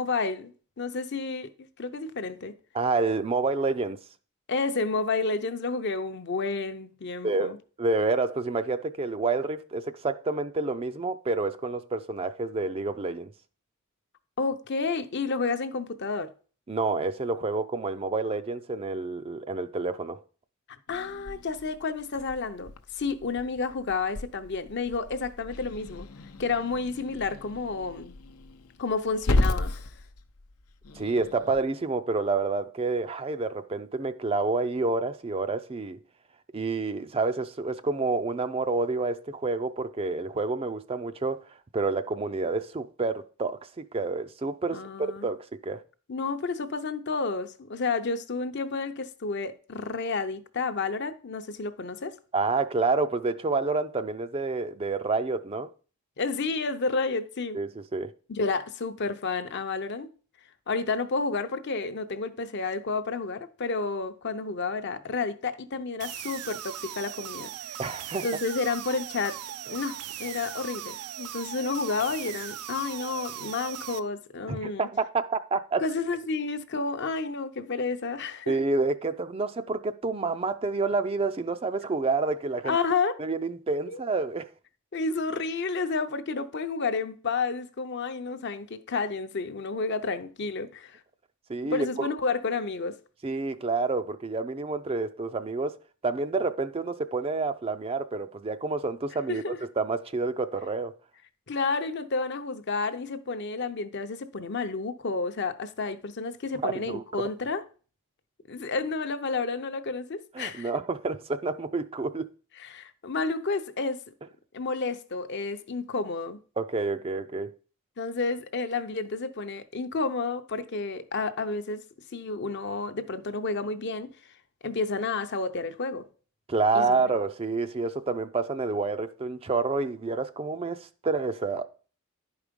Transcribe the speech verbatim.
Mobile. No sé si, creo que es diferente. Ah, el Mobile Legends. Ese Mobile Legends lo jugué un buen De, tiempo. de veras, pues imagínate que el Wild Rift es exactamente lo mismo, pero es con los personajes de League of Legends. Ok, y lo juegas en computador. No, ese lo juego como el Mobile Legends en el, en el teléfono. Ah, ya sé de cuál me estás hablando. Sí, una amiga jugaba ese también. Me dijo exactamente lo mismo, que era muy similar como, como funcionaba. Sí, está padrísimo, pero la verdad que, ay, de repente me clavo ahí horas y horas y, y sabes, es, es como un amor-odio a este juego porque el juego me gusta mucho, pero la comunidad es súper tóxica, es súper, súper Ah, tóxica. no, por eso pasan todos. O sea, yo estuve un tiempo en el que estuve readicta a Valorant, no sé si lo conoces. Ah, claro, pues de hecho Valorant también es de, de Riot, ¿no? Eh, Sí, es de Riot, Sí, sí. sí, sí. Yo era súper fan a Valorant. Ahorita no puedo jugar porque no tengo el P C adecuado para jugar, pero cuando jugaba era readicta y también era súper tóxica la comunidad. Entonces eran por el chat, no, era horrible. Entonces uno jugaba y eran, ay no, mancos, mm, cosas así, es como, ay no, qué pereza. Sí, de que te- no sé por qué tu mamá te dio la vida si no sabes jugar, de que la gente Ajá, es bien intensa, güey. es horrible, o sea, porque no pueden jugar en paz, es como, ay no, saben que cállense, uno juega tranquilo. Sí, Por eso es bueno por- jugar con amigos. sí, claro, porque ya mínimo entre tus amigos, también de repente uno se pone a flamear, pero pues ya como son tus amigos, está más chido el cotorreo. Claro, y no te van a juzgar, ni se pone, el ambiente a veces se pone maluco, o sea, hasta hay personas que se ponen en Maluco. contra. Eh, No, la palabra no la conoces. No, pero suena muy cool. Maluco es, es molesto, es incómodo. Ok, ok, ok. Entonces el ambiente se pone incómodo porque a, a veces si uno de pronto no juega muy bien, empiezan a sabotear el juego. Y eso Claro, sí, sí, eso también pasa en el Wild Rift un chorro y vieras cómo me estresa.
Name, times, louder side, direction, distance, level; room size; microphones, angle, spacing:
voice 1, 0.0-2.6 4.5-7.6 14.4-16.3 20.9-26.1 26.4-28.1 28.8-29.7 44.7-45.3 46.1-52.2 56.2-57.6 58.3-60.1 60.7-67.8 68.2-69.4 69.7-74.9 75.8-78.6 82.6-83.2 83.9-84.0 84.9-91.0 91.7-93.0 99.3-99.6 101.5-107.6 108.5-110.7 112.6-114.0 114.5-116.4 118.0-121.8 122.1-124.1 124.6-126.1 126.7-127.0, left 4 dB, 50° left, 0.6 m, -30 dB
voice 2, 2.7-4.0 7.2-7.5 7.8-13.3 16.7-20.2 31.0-36.0 36.5-41.4 41.7-45.8 52.3-55.7 57.5-58.1 67.8-68.3 74.5-75.8 78.5-82.8 83.2-84.5 91.5-92.1 93.2-95.8 96.0-99.4 99.8-100.9 106.6-107.0 110.3-112.2 116.6-117.5 126.5-131.6, right 3 dB, 25° right, 0.4 m, -28 dB
Growling / Hiss, 20.9-31.6, left 2 dB, 90° left, 0.7 m, -34 dB
sound 1, 66.0-74.0, right 10 dB, 80° right, 0.5 m, -39 dB
11.0 x 4.9 x 5.2 m
head